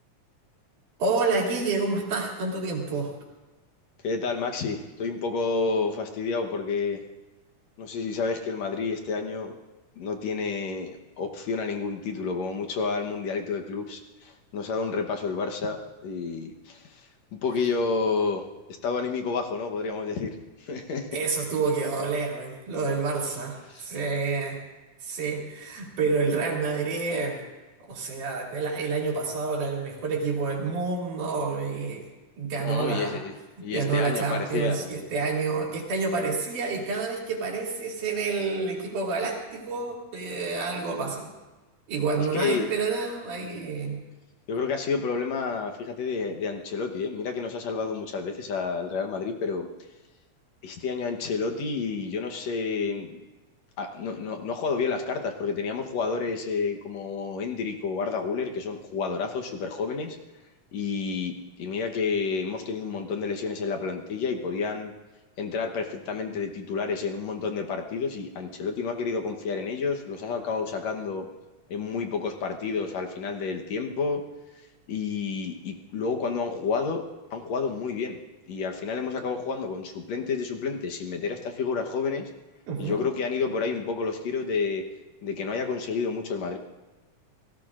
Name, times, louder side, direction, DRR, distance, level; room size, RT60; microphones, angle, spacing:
voice 1, 1.0-3.1 21.1-24.6 25.0-27.4 27.8-32.0 32.4-33.2 33.7-41.3 41.9-44.0 82.7-83.0, right 4 dB, 85° right, -1 dB, 4.3 m, -28 dB
voice 2, 4.0-7.0 7.8-9.6 10.0-18.4 18.8-21.1 23.7-23.9 32.6-33.3 33.6-35.1 42.2-42.7 43.4-43.6 44.5-49.7 50.6-53.2 53.8-60.2 60.7-64.9 65.4-71.3 71.7-74.2 74.6-77.0 77.3-78.2 78.5-82.3 82.8-84.8 85.2-86.6, left 4 dB, 65° left, 3 dB, 2.2 m, -30 dB
29.5 x 18.0 x 2.5 m, 1.2 s
omnidirectional pair, 3.5 m